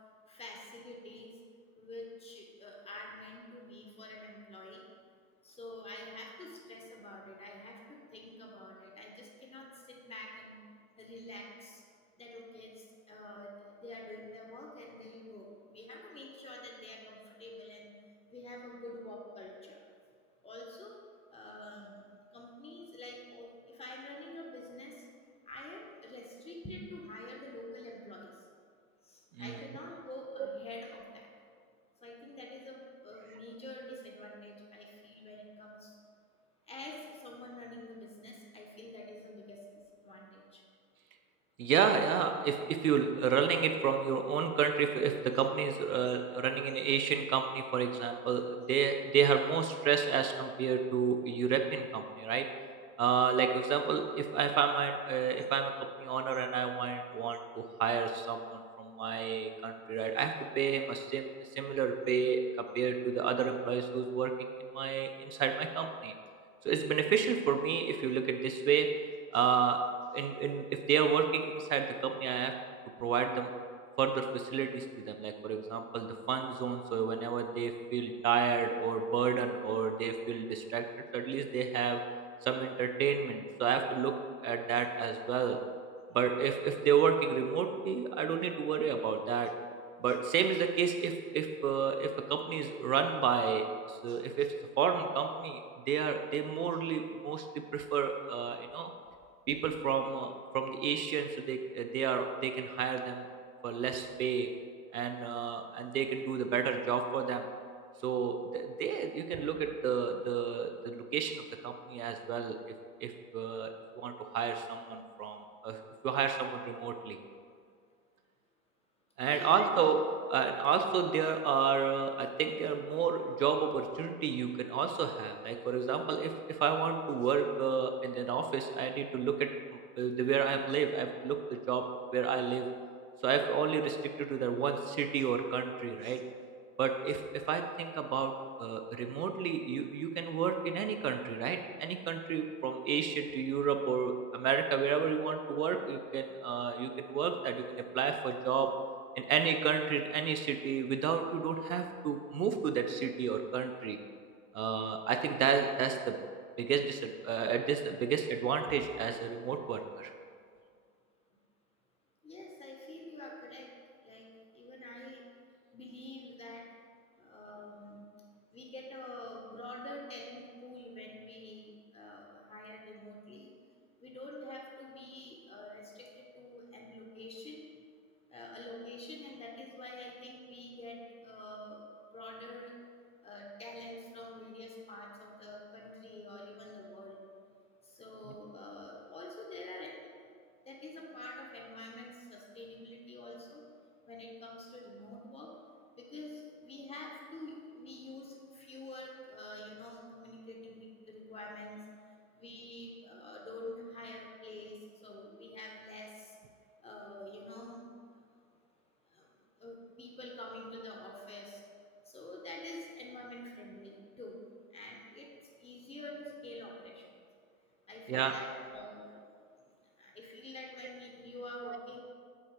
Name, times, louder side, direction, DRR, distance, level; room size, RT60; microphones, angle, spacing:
voice 1, 0.3-1.3 1.8-4.8 5.4-10.6 11.0-11.8 12.2-12.7 13.1-17.9 18.3-19.8 20.4-21.0 21.3-22.1 22.3-24.9 25.5-28.3 29.1-31.3 32.0-36.0 36.7-39.6 40.0-40.6 119.3-119.9 162.2-163.7 164.0-164.3 164.5-165.2 165.7-166.7 167.2-168.0 168.5-173.5 174.0-177.6 178.3-181.8 182.1-182.7 183.2-187.2 187.9-190.3 190.7-193.6 194.1-195.5 196.0-201.8 202.3-204.8 205.0-206.3 206.8-207.8 209.1-209.3 209.6-211.6 212.1-214.3 214.7-215.3 215.6-217.0 217.9-219.1 220.0-222.0, left 1 dB, 15° left, 0 dB, 1.2 m, -47 dB
voice 2, 41.6-52.5 53.0-61.3 61.6-64.5 64.7-66.1 66.6-69.0 69.3-72.6 73.0-73.6 74.0-82.0 82.4-85.6 86.1-89.6 90.0-95.6 95.9-97.5 97.7-98.9 99.5-103.3 103.6-104.6 104.9-107.5 108.0-112.6 113.0-117.2 119.2-132.7 133.2-136.3 136.8-148.8 149.2-154.0 154.5-156.2 156.6-160.1 218.1-218.4 221.6-221.8, right 7 dB, 80° right, 7 dB, 0.7 m, -31 dB
7.2 x 4.2 x 4.9 m, 2.2 s
hypercardioid pair, 90°, 42 cm